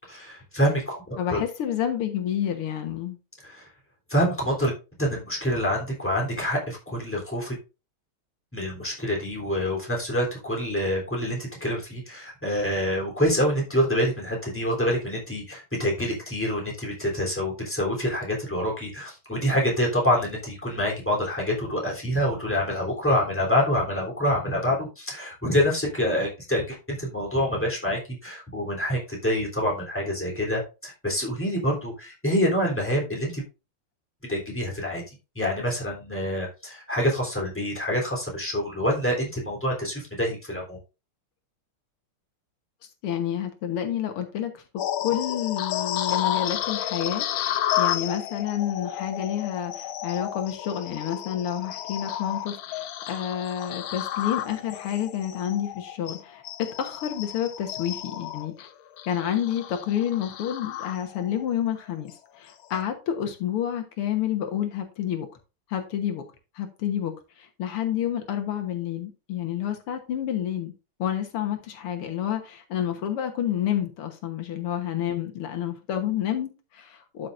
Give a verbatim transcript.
فاهمِك ومقدّر فباحس بذنب كبير يعني. فاهمِك ومقدّر جدًا المشكلة اللي عندِك، وعندِك حق في كل خوفِك من المشكلة دي، و وفي نفس الوقت كل كل اللي أنتِ بتتكلمي فيه آآ، وكويس أوي إن أنتِ واخدة بالِك من الحتّة دي، واخدة بالِك من إن أنتِ بتأجّلي كتير، وإن أنتِ بتتسو بتسوّفي الحاجات اللي وراكِ، ودي حاجة تضايق طبعًا إن أنتِ يكون معاكِ بعض الحاجات وتوقّفيها وتقولي هاعملها بكرة، هاعملها بعده، هاعملها بكرة، هاعملها بعده، وتلاقي نفسِك أجّلتِ، أجّلتِ الموضوع وما بقاش معاكِ، ومن حقِّك تتضايقي طبعًا من حاجة زي كده. بس قولي لي برضه إيه هي نوع المهام اللي أنتِ بتأجّليها في العادي؟ يعني مثلًا آآ حاجات خاصة بالبيت، حاجات خاصة بالشغل، والّا أنتِ موضوع التسويف مضايقِك في العموم؟ بُص، يعني هتصدّقني لو قُلت لك في كل مجالات الحياة، يعني مثلًا حاجة ليها علاقة بالشغل، يعني مثلًا لو هاحكي لك موقف آآ تسليم آخر حاجة كانت عندي في الشغل، اتأخّر بسبب تسويفي، يعني كان عندي تقرير المفروض هاسلِّمه يوم الخميس، قعدت أسبوع كامل باقول هابتدي بُكرة، هابتدي بُكرة، هابتدي بُكرة، لحد يوم الأربع بالليل، يعني اللي هو الساعة اتنين وأنا لسه ما عملتش حاجة، اللي هو أنا المفروض بقى أكون نمت أصلًا، مش اللي هو هانام، لأ أنا المفروض أكون نمت و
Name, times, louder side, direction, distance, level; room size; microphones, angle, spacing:
voice 1, 0.1-1.4 3.4-3.6 4.1-4.7 5.0-7.5 8.5-33.4 34.3-35.0 35.3-40.8, equal, 5° left, 3.3 m, -26 dB
voice 2, 1.2-3.2 43.0-44.6 45.0-58.7 59.1-65.3 65.7-66.2 66.6-70.7 71.0-77.3, left 10 dB, 90° left, 2.2 m, -29 dB
sound 1, 44.8-61.4 61.9-62.1 62.6-62.8, left 11 dB, 75° left, 1.5 m, -32 dB
12.5 x 6.1 x 2.6 m
omnidirectional pair, 2.4 m